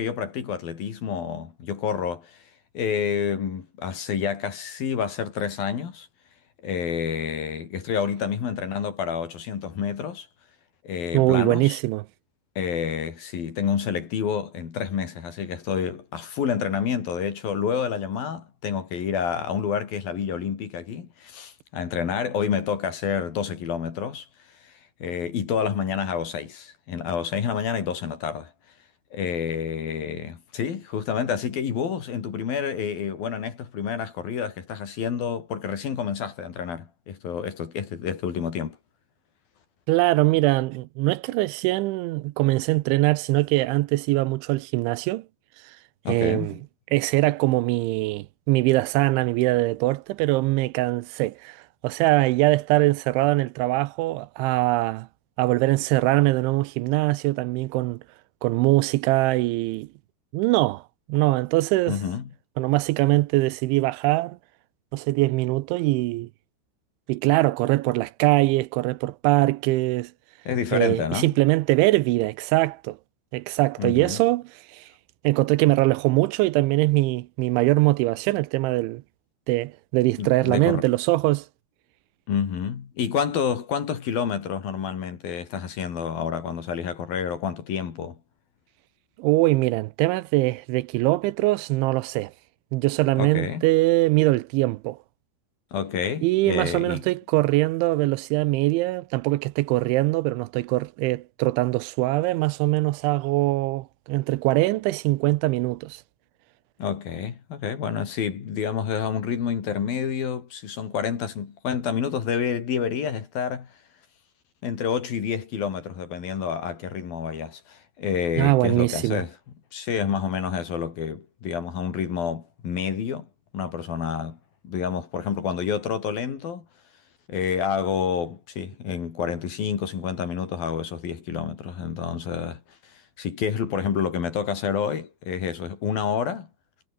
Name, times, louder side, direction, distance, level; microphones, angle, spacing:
voice 1, 0.0-2.4 2.7-6.1 6.6-10.3 10.8-11.8 12.6-24.7 25.0-28.5 29.1-38.8 46.0-46.6 61.9-62.3 70.5-71.3 73.8-74.2 80.2-80.9 82.3-88.2 93.2-93.7 95.7-97.1 106.8-113.7 114.6-119.4 119.7-124.4 124.6-126.7 127.3-136.5, left 7 dB, 55° left, 4.3 m, -28 dB
voice 2, 11.1-12.0 39.9-45.2 46.1-46.6 46.9-55.1 55.4-58.0 58.4-59.9 60.3-60.8 61.1-62.0 62.6-64.4 64.9-66.3 67.1-70.1 70.7-73.0 73.3-74.4 74.7-74.9 75.2-79.0 79.5-81.5 89.2-92.3 92.7-95.0 96.2-106.0 118.4-119.2, right 19 dB, 85° right, 3.0 m, -22 dB
omnidirectional pair, 5.5 m